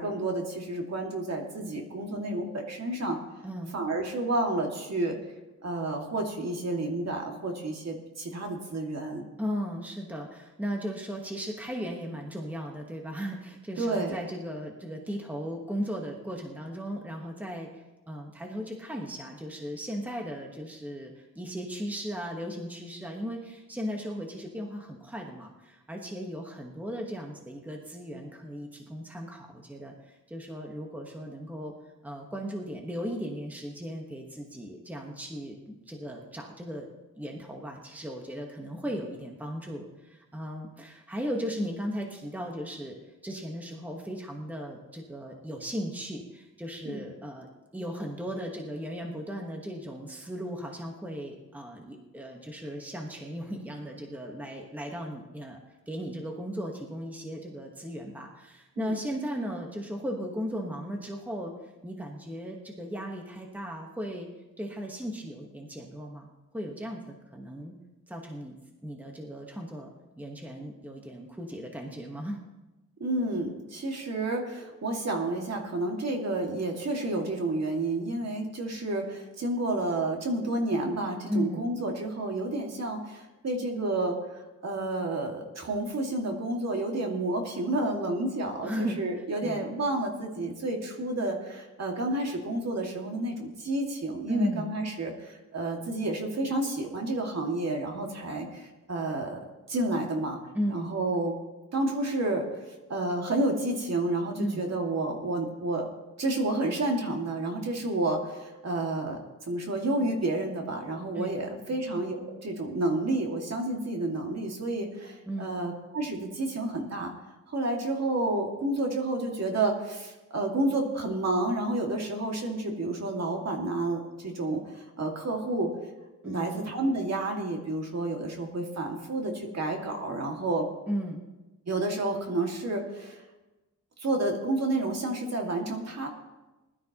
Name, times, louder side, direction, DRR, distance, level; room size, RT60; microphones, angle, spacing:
voice 1, 0.0-3.2 3.7-5.2 5.6-9.2 13.8-14.2 46.9-47.0 58.8-58.9 73.0-99.4 99.7-100.4 100.7-101.3 101.7-102.4 102.9-105.9 106.2-109.2 109.5-112.2 112.4-117.1 117.5-125.7 126.2-130.7 131.7-133.2 134.0-136.1, right 2 dB, 50° right, 1 dB, 2.1 m, -30 dB
voice 2, 9.4-31.7 32.0-36.9 37.2-43.0 43.2-55.6 55.9-64.3 64.6-67.7 68.1-68.5 68.8-69.9 70.2-72.4 81.3-81.6 88.6-89.0 89.4-89.7 94.3-94.8 100.5-100.9 104.4-104.6 111.1-111.3 115.3-115.5 126.2-126.6 130.9-131.2, equal, 5° right, 1 dB, 1.2 m, -36 dB
20.5 x 12.5 x 3.0 m, 1.1 s
wide cardioid pair, 135°, 32 cm